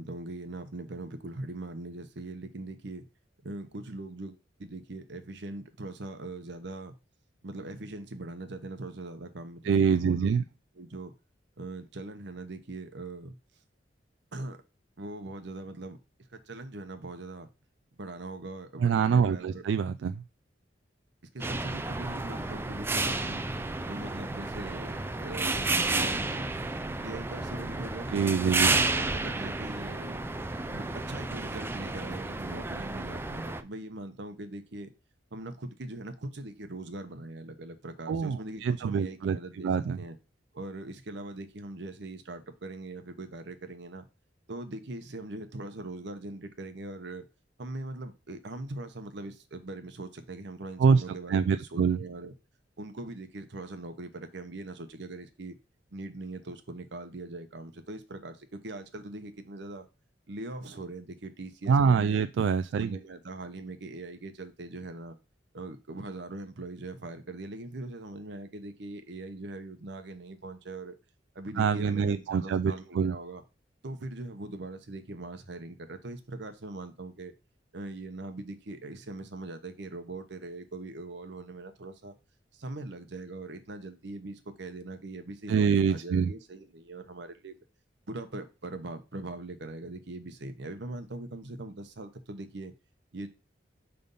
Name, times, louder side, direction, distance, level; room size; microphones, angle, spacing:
voice 1, 0.0-3.1 3.4-7.0 7.4-10.3 10.8-11.1 11.6-13.4 14.3-14.6 15.0-16.0 16.3-17.5 17.9-19.6 21.3-23.5 23.9-26.5 27.0-28.6 29.0-30.2 30.7-34.9 35.3-39.7 40.0-40.2 40.5-44.1 44.5-47.3 47.6-52.3 52.8-55.6 55.9-59.9 60.3-62.2 62.8-65.2 65.5-70.9 71.3-73.4 73.8-77.3 77.7-82.1 82.5-87.5 88.1-92.7 93.1-93.3, right 2 dB, 70° right, 0.9 m, -41 dB
voice 2, 9.6-10.4 18.8-20.2 28.1-28.8 38.1-39.4 39.6-40.0 50.8-51.0 51.3-52.0 61.7-63.0 71.6-73.1 85.5-86.3, right 6 dB, 90° right, 0.3 m, -25 dB
sound 1, 21.4-33.6, right 3 dB, 15° right, 0.4 m, -31 dB
5.4 x 3.4 x 5.3 m
head